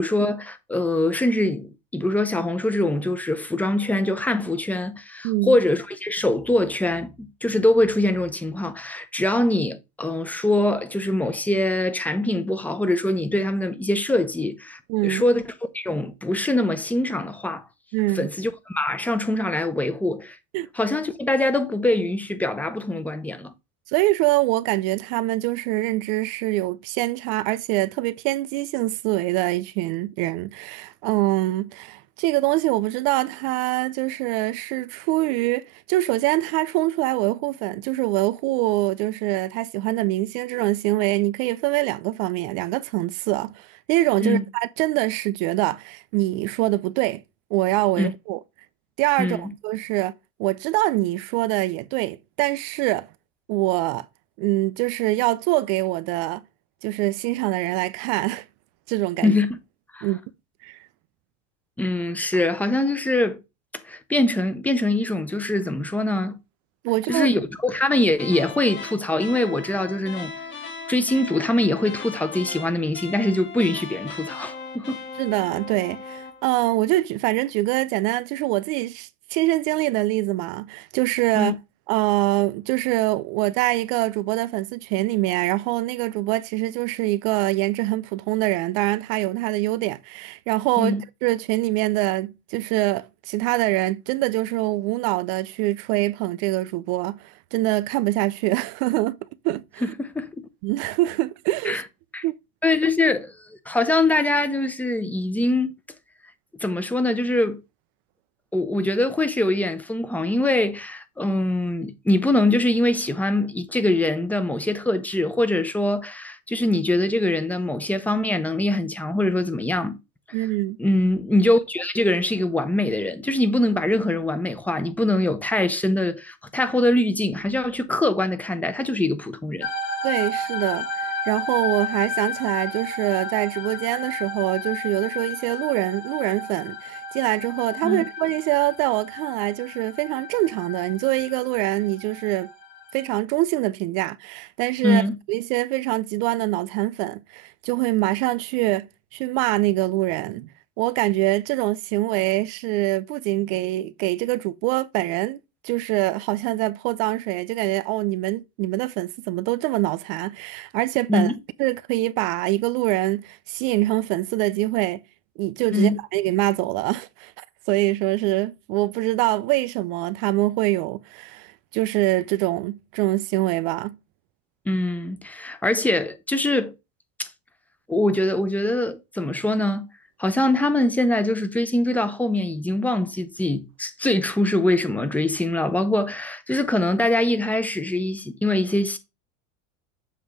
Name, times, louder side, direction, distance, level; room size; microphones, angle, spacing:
voice 1, 0.0-7.1 7.4-15.4 15.7-17.6 18.1-20.4 20.7-23.5 44.2-44.4 48.0-48.1 49.2-49.4 59.2-59.6 59.9-60.1 61.8-63.4 63.8-66.4 67.1-70.3 70.9-75.0 81.4-81.5 90.8-91.0 99.8-100.5 101.6-101.8 102.1-102.2 102.6-103.4 103.7-105.7 106.6-107.6 108.5-120.0 120.8-129.7 137.8-138.0 144.8-145.2 161.1-161.4 165.7-166.0 174.7-176.7 177.2-177.3 177.9-179.9 180.2-189.0, left 1 dB, 5° left, 0.5 m, -23 dB
voice 2, 5.2-5.6 14.9-15.2 17.9-18.3 20.5-20.7 23.9-47.2 47.5-48.4 49.0-50.1 50.4-53.1 53.5-54.1 54.4-56.4 56.8-58.5 58.9-59.3 60.0-60.2 60.6-60.8 66.8-67.3 75.2-81.6 81.9-99.2 99.4-99.9 100.6-101.8 102.2-102.3 120.3-120.8 130.0-142.5 142.9-145.0 145.3-150.5 150.8-155.4 155.6-161.3 161.6-165.0 165.4-174.0, right 18 dB, 60° right, 0.5 m, -24 dB
sound 1, 68.1-76.4, left 5 dB, 30° left, 1.2 m, -38 dB
sound 2, 129.6-143.1, left 2 dB, 65° left, 1.9 m, -32 dB
7.4 x 3.0 x 4.8 m
supercardioid pair, 135°, 37 cm